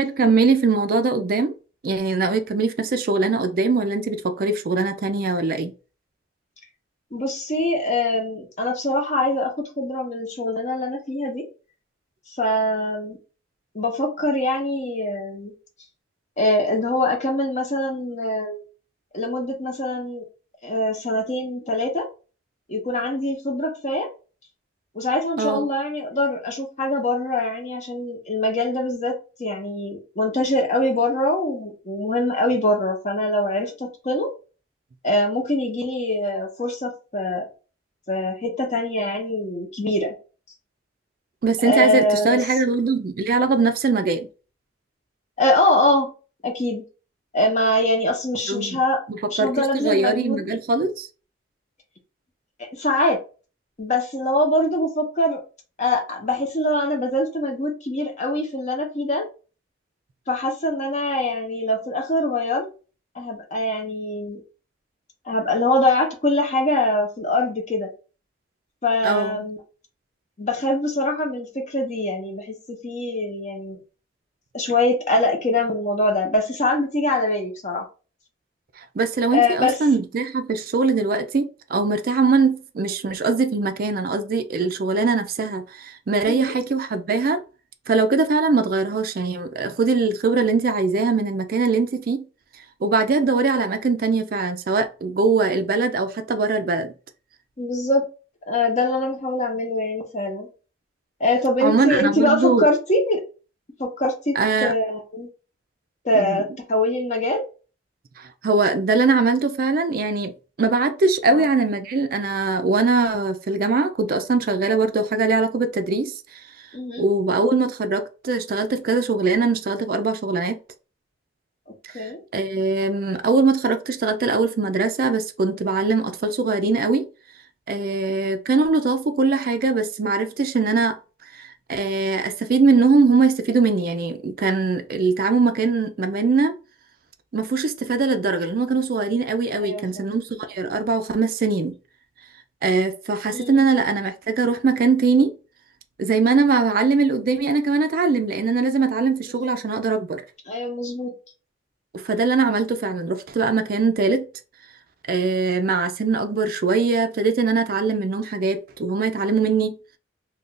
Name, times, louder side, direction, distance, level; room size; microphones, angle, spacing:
voice 1, 0.0-1.5 1.8-5.7 25.4-25.7 41.4-44.3 48.5-48.8 49.1-51.1 69.0-69.4 79.0-87.4 87.9-92.3 92.8-96.9 101.6-102.7 104.4-104.7 106.1-106.4 108.2-110.3 110.6-116.4 117.0-120.6 121.9-127.0 127.7-131.0 131.3-136.6 137.3-141.7 142.6-145.3 146.0-150.2 151.9-154.3 155.1-159.7, right 4 dB, 50° right, 0.4 m, -21 dB
voice 2, 7.1-11.4 12.3-13.2 13.7-15.5 16.4-18.6 19.1-20.3 20.6-22.1 22.7-24.1 24.9-34.3 35.0-37.5 38.1-40.1 41.6-42.4 45.4-46.1 46.4-46.8 47.3-49.0 49.3-50.5 52.7-53.2 53.8-55.4 55.8-59.3 60.3-62.7 63.1-64.4 65.3-67.9 68.8-69.6 70.4-73.8 74.5-77.8 79.3-79.7 86.3-86.5 97.6-98.0 98.5-100.5 101.2-103.2 103.8-105.3 106.0-107.5 111.3-111.5 116.7-117.1 121.9-122.2 139.5-140.0 143.3-143.7 149.3-149.6 150.5-151.1, left 1 dB, 40° left, 0.8 m, -23 dB
2.4 x 2.2 x 3.7 m
head